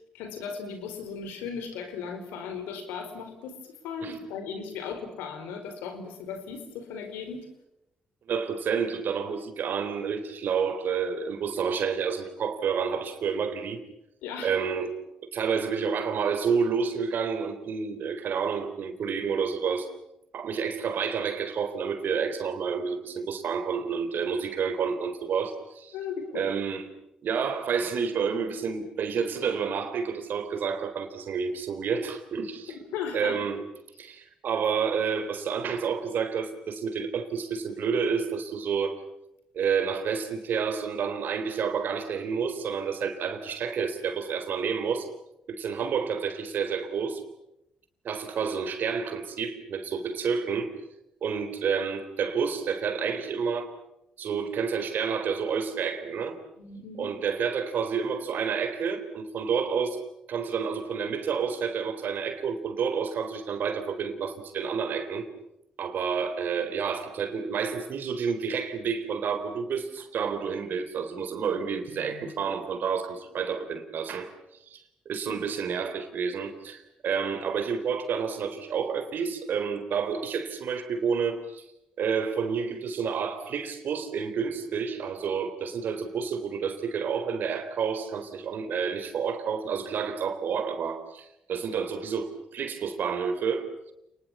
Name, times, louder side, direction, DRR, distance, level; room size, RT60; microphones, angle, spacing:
voice 1, 0.1-7.5 14.2-14.5 25.9-26.5 32.7-33.4 56.6-57.1 75.3-75.4, left 6 dB, 85° left, 7 dB, 4.6 m, -37 dB
voice 2, 8.3-13.8 14.4-14.9 15.3-19.9 20.3-25.9 26.3-26.8 27.2-32.7 33.1-33.6 34.0-39.0 39.5-45.1 45.5-47.2 48.0-50.7 51.2-53.7 54.2-56.4 57.0-60.0 60.3-65.3 65.8-74.3 74.7-81.7 82.0-93.7, right 6 dB, 70° right, 8 dB, 4.0 m, -29 dB
30.0 x 20.5 x 7.4 m, 0.85 s
hypercardioid pair, 45°, 3 cm